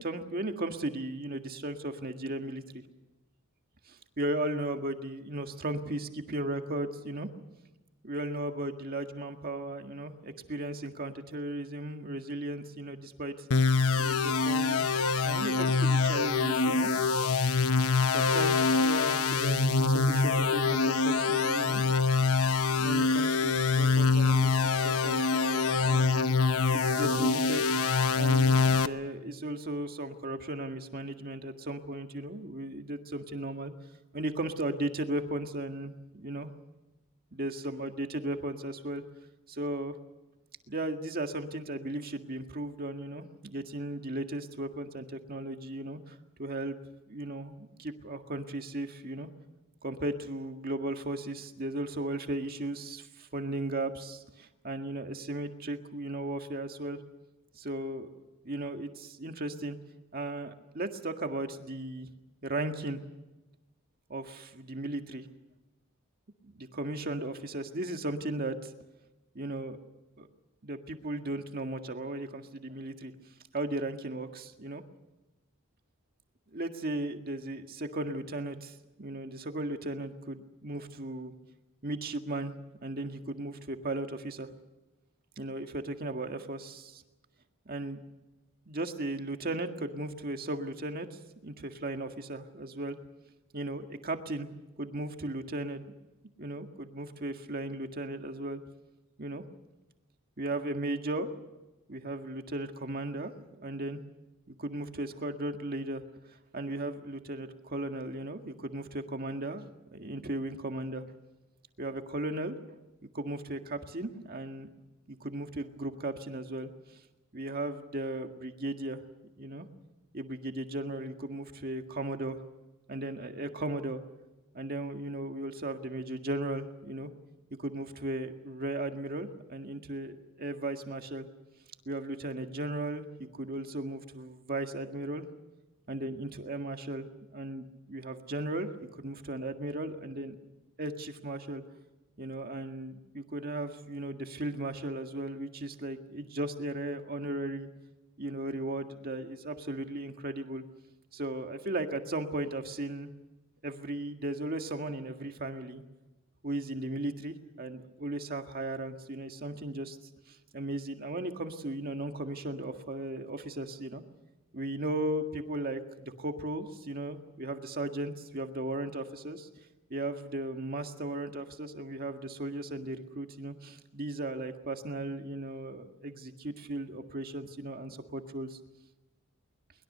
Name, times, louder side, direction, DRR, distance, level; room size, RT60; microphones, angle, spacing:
voice 1, 0.0-2.8 3.9-7.3 8.0-13.3 14.0-14.9 15.2-16.9 17.4-17.5 18.1-21.8 22.8-26.4 26.7-27.7 28.2-33.7 34.1-36.5 37.3-39.0 39.5-39.9 40.7-46.8 47.1-49.3 49.8-57.0 57.5-59.8 60.1-62.1 62.4-63.0 64.1-65.3 66.4-68.7 69.4-69.8 70.2-70.3 70.6-73.1 73.5-74.8 76.5-81.3 81.8-82.5 82.8-84.5 85.4-87.0 87.7-88.0 88.7-93.0 93.5-94.5 94.8-95.8 96.4-98.6 99.2-99.4 100.4-101.3 101.9-104.0 104.5-106.0 106.5-111.0 111.8-112.6 113.0-114.7 115.1-116.7 117.3-119.0 119.4-119.7 120.1-122.4 122.9-124.0 124.5-127.1 127.6-131.3 131.9-135.3 135.9-140.4 140.8-141.6 142.2-147.7 148.2-150.6 151.1-153.1 153.6-155.8 156.4-160.0 160.3-164.0 164.5-169.5 169.9-178.6, right 1 dB, 45° right, 5 dB, 1.8 m, -36 dB
sound 1, 13.5-28.9, left 4 dB, 90° left, 1.0 m, -25 dB
23.0 x 21.5 x 6.8 m, 1.0 s
head